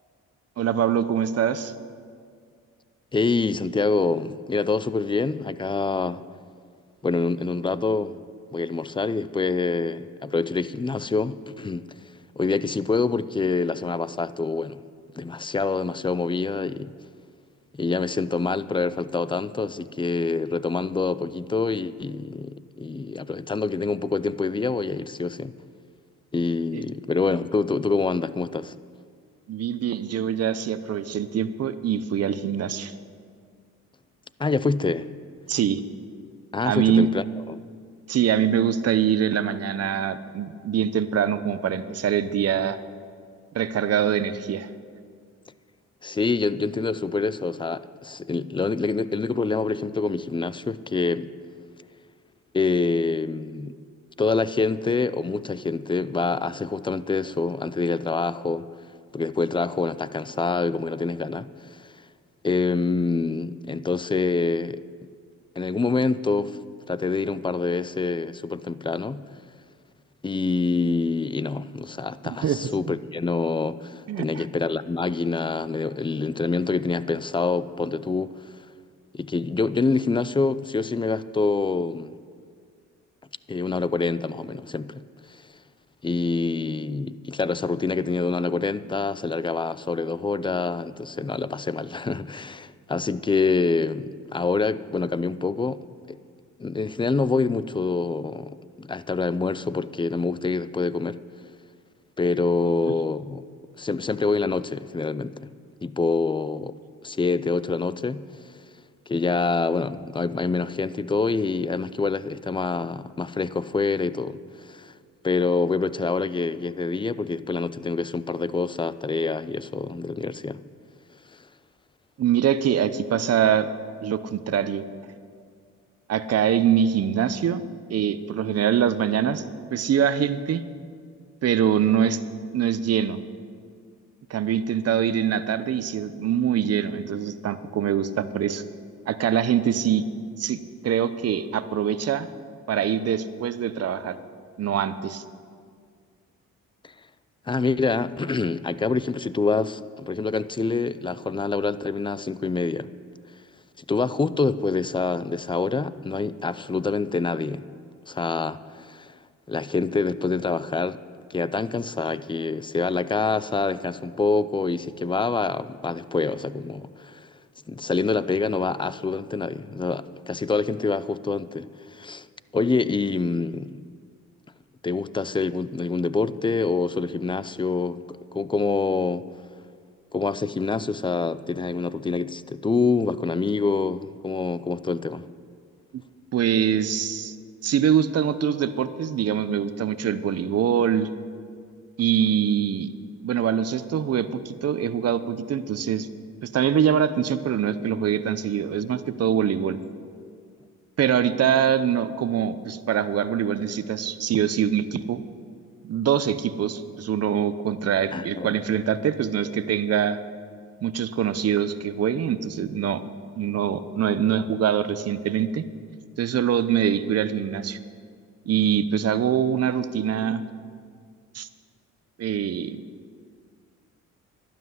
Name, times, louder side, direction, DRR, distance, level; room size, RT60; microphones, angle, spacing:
voice 1, 0.6-1.7 26.7-26.8 29.5-32.9 35.5-35.8 36.6-37.1 38.1-42.8 43.5-44.7 72.2-72.6 74.1-74.4 102.8-102.9 122.2-123.7 124.0-124.8 126.1-127.6 127.9-129.4 129.7-130.6 131.4-132.2 132.5-133.2 134.3-138.6 139.1-140.0 140.4-140.6 140.8-142.3 142.7-144.2 144.6-145.2 186.3-187.4 187.6-191.1 192.0-192.9 193.2-196.1 196.4-199.8 201.0-205.2 205.8-210.2 210.8-213.0 213.4-215.6 216.2-217.8 218.5-220.4 221.3-221.5 222.2-222.8, right 9 dB, 55° right, 13 dB, 0.8 m, -24 dB
voice 2, 3.1-6.2 7.0-8.2 8.5-11.8 12.4-14.8 15.1-16.9 17.7-25.5 26.3-28.8 34.4-35.1 36.5-37.6 46.0-51.3 52.5-53.7 54.2-58.7 59.1-61.9 62.4-64.8 65.6-66.6 66.9-69.2 70.2-78.3 79.1-82.1 83.5-85.0 85.3-85.4 86.0-95.8 96.1-96.2 96.6-101.2 102.2-103.4 103.8-105.5 105.8-106.8 107.0-108.2 109.1-114.9 115.2-120.6 147.5-152.9 153.8-157.6 158.1-159.1 159.5-161.0 161.3-167.3 167.7-172.3 172.5-173.8 174.8-179.2 180.1-185.3 208.1-208.6, left 4 dB, 15° left, 16 dB, 0.5 m, -26 dB
12.5 x 12.0 x 9.4 m, 2.1 s
cardioid pair, 90°, 30 cm